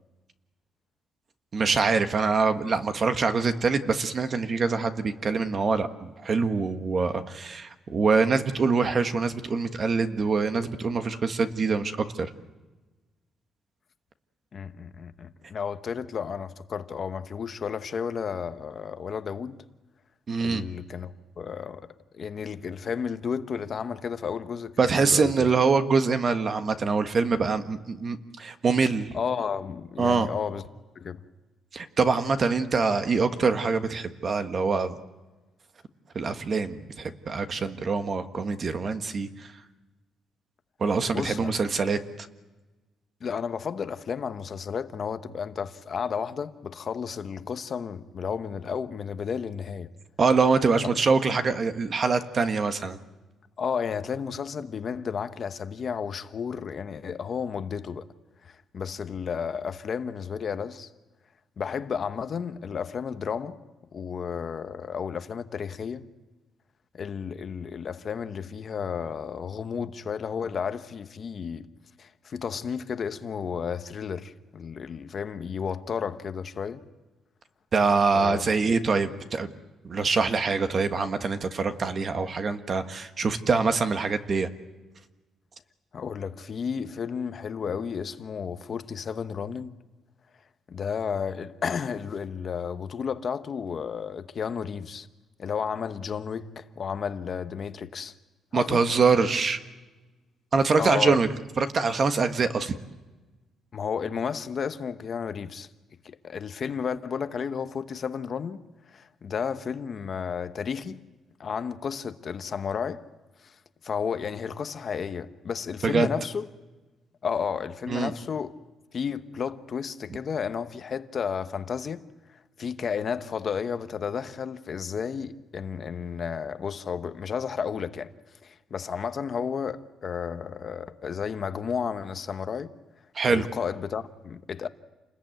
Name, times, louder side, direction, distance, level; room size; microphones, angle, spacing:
voice 1, 1.5-12.3 20.3-20.6 24.8-29.2 30.0-30.3 31.7-35.0 36.1-39.3 40.8-42.0 50.2-53.0 77.7-79.5 79.8-84.5 98.5-99.6 100.5-101.3 101.6-102.7 115.8-116.1 117.9-118.1 133.1-133.5, right 4 dB, 35° right, 1.5 m, -24 dB
voice 2, 14.5-19.6 20.4-21.9 22.1-25.5 29.1-30.6 30.9-31.2 41.1-41.5 43.2-49.9 53.6-58.0 58.4-60.9 61.6-63.6 63.9-66.1 66.9-71.7 72.0-76.8 78.1-78.7 85.9-89.7 90.7-95.1 95.4-98.1 98.5-98.9 100.8-101.2 103.7-105.7 106.0-111.1 111.4-113.0 113.4-116.5 117.2-118.5 118.9-128.1 128.4-132.7 133.3-134.7, left 6 dB, 40° left, 1.0 m, -32 dB
29.0 x 20.5 x 9.2 m
cardioid pair, 145°, 0 cm